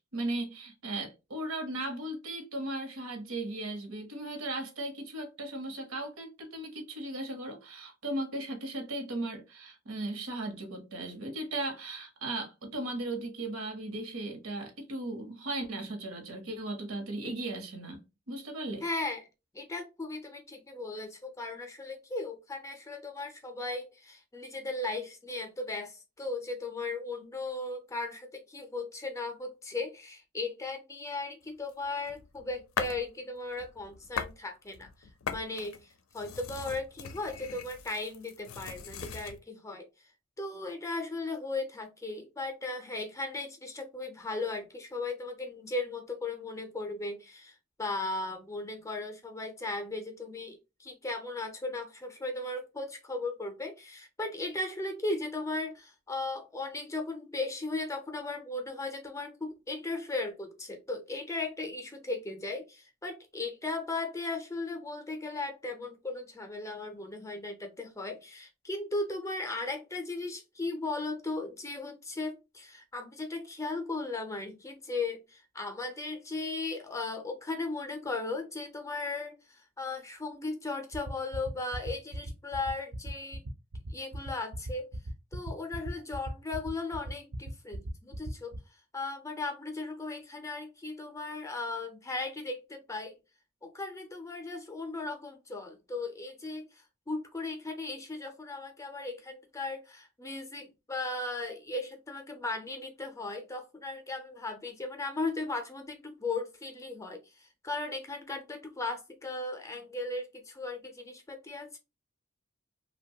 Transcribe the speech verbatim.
মানে আহ, ওরা না বলতেই তোমার সাহায্যে এগিয়ে আসবে। তুমি হয়তো রাস্তায় কিছু একটা সমস্যা, কাউকে একটা তুমি কিচ্ছু জিজ্ঞাসা করো, তোমাকে সাথে সাথেই তোমার আহ, সাহায্য করতে আসবে, যেটা আহ, তোমাদের ওদিকে বা বিদেশে এটা একটু হয় না, সচরাচর কেউ অত তাড়াতাড়ি এগিয়ে আসে না। বুঝতে পারলে? হ্যাঁ, এটা খুবই তুমি ঠিকই বলেছো। কারণ আসলে কি, ওখানে আসলে তোমার সবাই নিজেদের লাইফ নিয়ে এত ব্যস্ত যে তোমার অন্য কারোর সাথে কি হচ্ছে না হচ্ছে এটা নিয়ে আর কি তোমার খুব একটা আর কি তোমার ওরা কনসার্ন থাকে না। মানে হয়তোবা ওরা কি হয় যে তোমার টাইম দিতে পারে না, যেটা আর কি হয়। তো এটা আসলে হয়ে থাকে। বাট হ্যাঁ, এখানে এই জিনিসটা খুবই ভালো আর কি, সবাই তোমাকে নিজের মতো করে মনে করবে। বা মনে করো সবাই চাইবে যে তুমি কি কেমন আছো না, সবসময় তোমার খোঁজ খবর করবে। বাট এটা আসলে কি যে তোমার আহ, অনেক যখন বেশি হয়ে যায়, তখন আবার মনে হয় যে তোমার খুব ইন্টারফেয়ার করছে, তো এটার একটা ইস্যু থেকে যায়। বাট এটা বাদে আসলে বলতে গেলে আর তেমন কোনো ঝামেলা আমার মনে হয় না এটাতে হয়। কিন্তু তোমার আর একটা জিনিস কি বলতো, যে হচ্ছে আমি যেটা খেয়াল করলাম আর কি, যে আমাদের যে আহ, ওখানে মনে করো যে তোমার আহ, সঙ্গীত চর্চা বলো বা এই জিনিসগুলার যে ইয়েগুলো আছে, তো ওটা আসলে জনরা গুলো না অনেক ডিফারেন্ট, বুঝেছো? আহ, মানে আমরা যেরকম এখানে আর কি তোমার ভ্যারাইটি দেখতে পাই, ওখানে তোমার জাস্ট অন্যরকম চল। তো এই যে হুট করে এখানে এসে যখন আমাকে আবার এখানকার মিউজিক বা এর সাথে আমাকে মানিয়ে নিতে হয়, তখন আর কি আমি ভাবি যে মানে আমার হয়তো মাঝে মধ্যে একটু বোর ফিলই হয়। কারণ এখানকার তো একটু ক্লাসিক্যাল অ্যাঙ্গেলের কিছু আর কি জিনিসপাতি আছে।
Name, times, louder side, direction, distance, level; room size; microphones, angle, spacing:
voice 1, 0.1-18.8, right 2 dB, 90° right, 0.9 m, -37 dB
voice 2, 18.8-19.3 19.5-39.9 40.4-83.4 83.9-84.9 85.3-88.6 88.9-93.1 93.6-111.8, left 2 dB, 15° left, 0.4 m, -37 dB
sound 1, 31.7-33.1 33.5-34.4 34.7-39.4, left 6 dB, 80° left, 0.4 m, -40 dB
sound 2, 80.9-88.6, right 2 dB, 55° right, 0.5 m, -39 dB
2.8 x 2.2 x 2.7 m
head